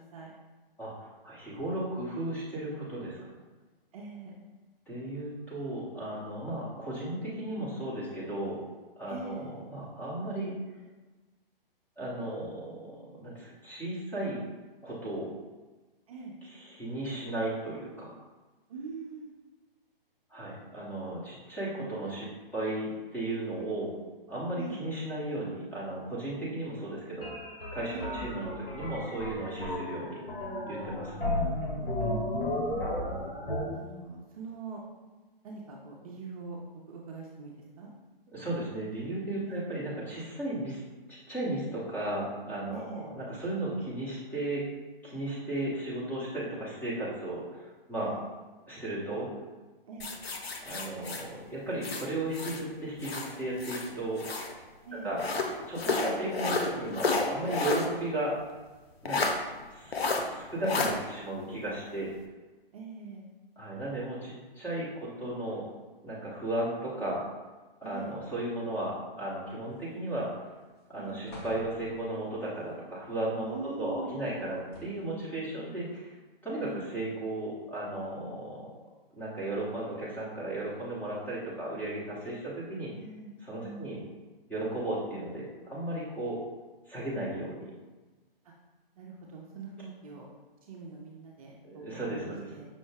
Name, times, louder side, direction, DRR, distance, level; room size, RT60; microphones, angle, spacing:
voice 1, 0.8-3.2 4.9-8.6 9.0-10.5 12.0-14.4 14.8-15.3 16.4-18.1 20.3-23.9 24.3-27.3 27.7-30.2 30.7-31.2 38.3-40.8 41.1-44.7 45.0-48.1 48.7-49.3 50.6-54.4 55.0-55.2 55.7-58.4 59.0-59.3 59.7-62.1 63.6-65.7 66.0-67.2 67.8-70.3 70.9-76.1 76.4-78.6 79.2-82.9 83.4-84.0 84.5-86.4 86.9-87.7 91.6-92.5, right 1 dB, 5° left, -8 dB, 0.7 m, -35 dB
voice 2, 3.9-4.3 9.1-9.5 16.1-16.3 18.7-19.3 24.6-24.8 27.9-28.3 31.2-32.1 32.7-33.3 33.7-34.8 35.4-36.6 36.9-37.9 39.5-39.6 42.7-43.0 48.0-48.2 49.9-50.1 54.8-55.2 59.1-59.3 62.7-63.3 67.8-68.1 70.9-71.2 73.4-74.2 76.6-76.9 82.9-83.9 88.4-88.5 89.0-90.3 90.6-91.6 92.1-92.7, right 4 dB, 40° right, -1 dB, 0.5 m, -43 dB
sound 1, 27.2-33.6, left 1 dB, 75° left, 1.1 m, -33 dB
sound 2, 50.0-52.6 53.0-54.5 55.2-57.9 58.2-58.3 59.0-59.3 59.9-60.2 60.6-60.9, left 3 dB, 90° left, 0.6 m, -31 dB
sound 3, 69.7-70.2 70.6-70.8 71.3-72.3 74.4-75.2 76.0-76.1, left 1 dB, 40° left, 1.2 m, -48 dB
5.5 x 2.0 x 3.3 m, 1.2 s
hypercardioid pair, 135°, 30 cm